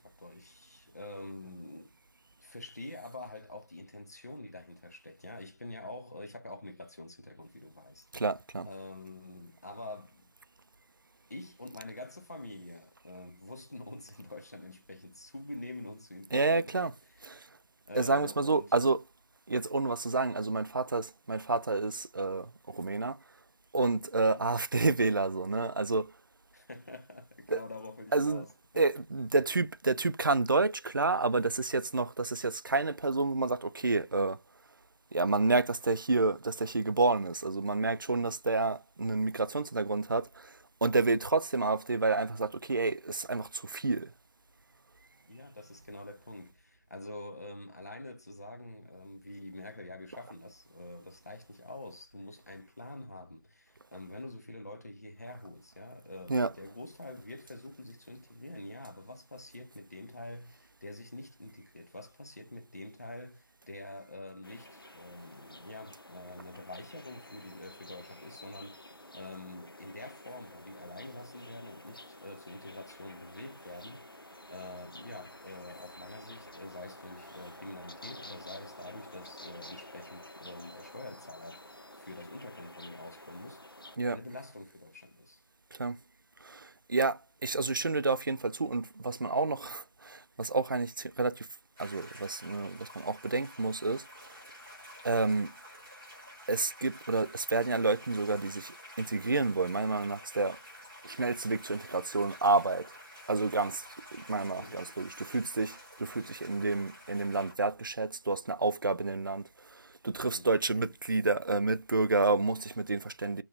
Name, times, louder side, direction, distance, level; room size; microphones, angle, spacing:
voice 1, 0.0-1.9 2.4-8.1 8.6-10.3 11.3-16.9 17.9-18.7 24.2-24.4 26.5-28.8 45.3-74.1 74.5-85.4 104.6-104.8 110.4-110.9, left 2 dB, 45° left, 0.7 m, -46 dB
voice 2, 8.1-8.7 16.3-16.9 17.2-17.5 17.9-19.0 19.5-23.2 23.7-26.1 27.5-27.7 28.1-28.4 28.8-34.4 35.1-44.1 56.3-56.6 84.0-84.2 85.7-86.0 86.4-91.5 91.8-94.4 95.0-95.5 96.5-100.6 101.0-103.0 103.3-103.9 104.1-113.4, right 3 dB, 65° right, 0.4 m, -29 dB
sound 1, 64.4-84.0, left 1 dB, 90° left, 0.7 m, -51 dB
Water of a pool, 91.8-107.5, equal, 10° right, 0.6 m, -50 dB
3.0 x 2.6 x 3.2 m
figure-of-eight pair, 170°, 12 cm